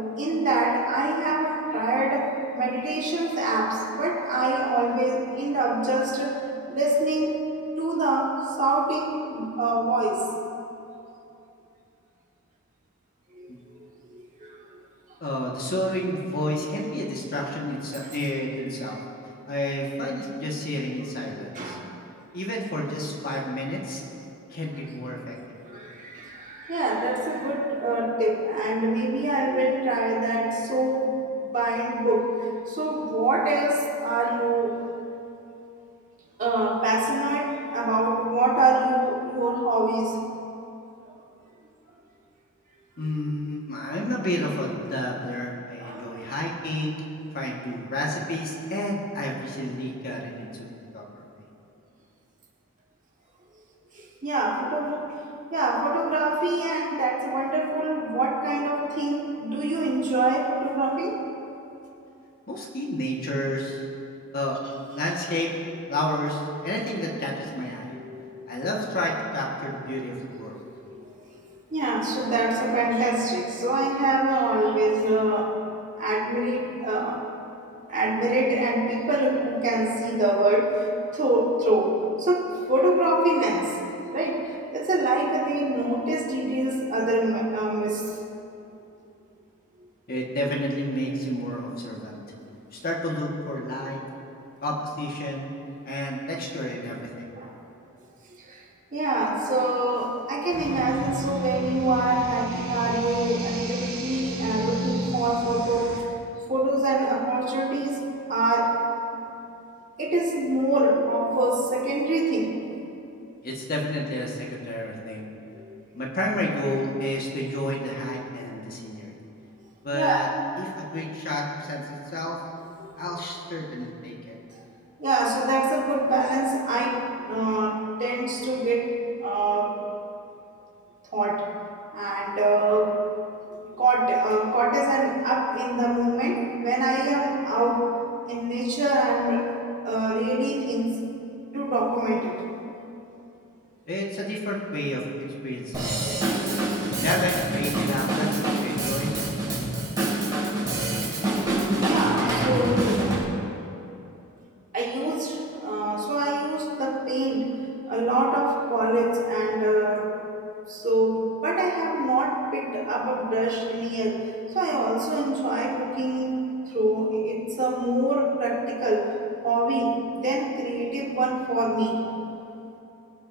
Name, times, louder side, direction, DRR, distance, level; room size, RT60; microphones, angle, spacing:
voice 1, 0.2-6.4 6.7-7.3 7.8-10.2 13.4-13.5 14.1-14.6 18.0-18.1 21.5-21.9 25.6-34.8 36.4-40.2 42.9-43.0 45.8-46.3 54.0-55.1 55.5-61.2 65.1-65.2 67.9-68.5 70.5-71.1 71.5-77.2 77.9-80.7 81.1-83.8 84.1-88.0 97.4-97.5 98.4-98.6 98.9-105.9 106.5-108.0 108.3-108.7 110.0-112.5 115.5-115.8 119.9-120.2 122.8-122.9 125.0-128.9 129.2-129.8 131.1-131.5 131.9-133.0 133.8-137.9 138.3-139.6 139.8-141.0 141.5-142.4 146.0-146.9 151.8-153.3 154.7-157.5 157.9-160.1 160.7-164.2 164.5-166.4 166.6-169.1 169.4-169.9 170.2-172.0, right 2 dB, 35° right, -1 dB, 1.5 m, -25 dB
voice 2, 15.2-19.0 19.5-21.8 22.3-24.0 24.5-25.4 25.7-25.9 43.0-47.0 47.3-50.5 50.9-51.1 62.5-63.8 64.3-64.6 64.9-65.5 65.9-67.9 68.5-70.6 90.1-92.2 92.7-94.0 94.6-95.5 95.8-97.3 113.4-115.3 115.9-119.2 119.8-120.3 120.6-122.4 123.0-124.4 143.9-145.0 145.4-146.6 147.0-149.1, left 1 dB, 45° left, -1 dB, 1.5 m, -30 dB
sound 1, 100.5-106.0, right 1 dB, 65° right, 2.4 m, -33 dB
Drum kit / Drum, 145.7-153.2, right 1 dB, 20° right, 2.2 m, -26 dB
21.0 x 8.5 x 2.6 m, 2.8 s
head